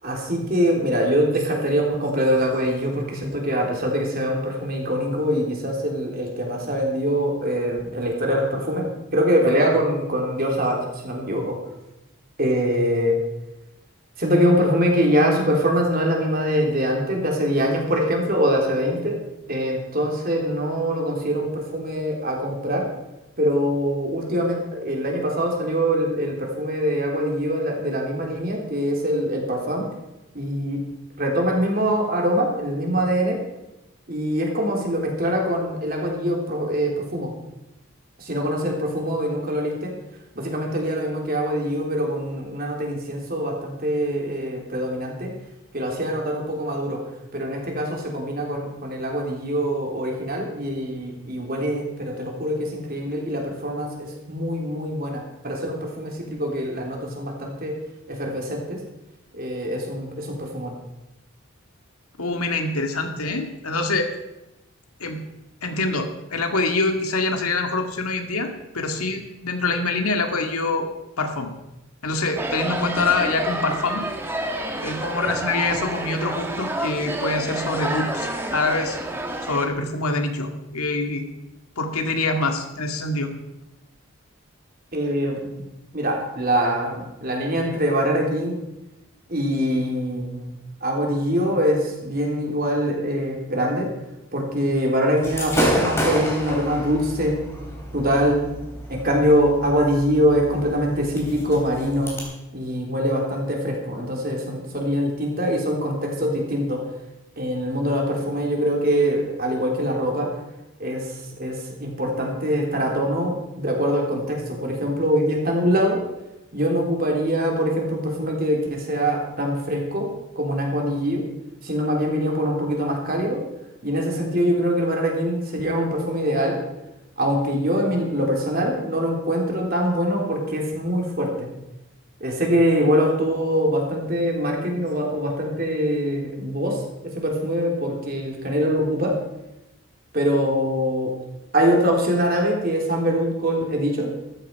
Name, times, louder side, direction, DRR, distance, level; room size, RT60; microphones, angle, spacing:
voice 1, 0.0-10.8 11.0-11.6 12.4-13.2 14.2-19.2 19.5-22.9 23.4-29.9 30.3-30.8 31.2-33.4 34.1-37.3 38.2-39.9 40.4-45.3 45.7-47.0 47.3-57.8 58.1-58.8 59.3-60.7 84.9-85.6 85.9-88.6 89.3-90.5 90.8-93.9 94.3-97.4 97.9-98.4 98.9-102.2 102.5-106.8 107.4-110.3 110.8-116.0 116.5-120.1 120.4-121.2 121.6-123.4 123.8-126.6 127.2-131.5 132.2-136.8 137.2-139.2 140.1-141.1 141.5-144.2, equal, 40° right, 0 dB, 3.5 m, -23 dB
voice 2, 62.2-64.1 65.0-65.2 65.6-70.9 71.2-71.5 72.0-74.1 74.8-79.0 79.4-81.3 81.8-83.3, left 3 dB, 90° left, 5 dB, 2.0 m, -25 dB
sound 1, 72.4-79.7, right 1 dB, 10° right, 1.3 m, -29 dB
Gunshot gunfire / Fireworks, 95.2-102.2, equal, 10° left, 3.2 m, -29 dB
15.0 x 13.5 x 4.7 m, 0.95 s
head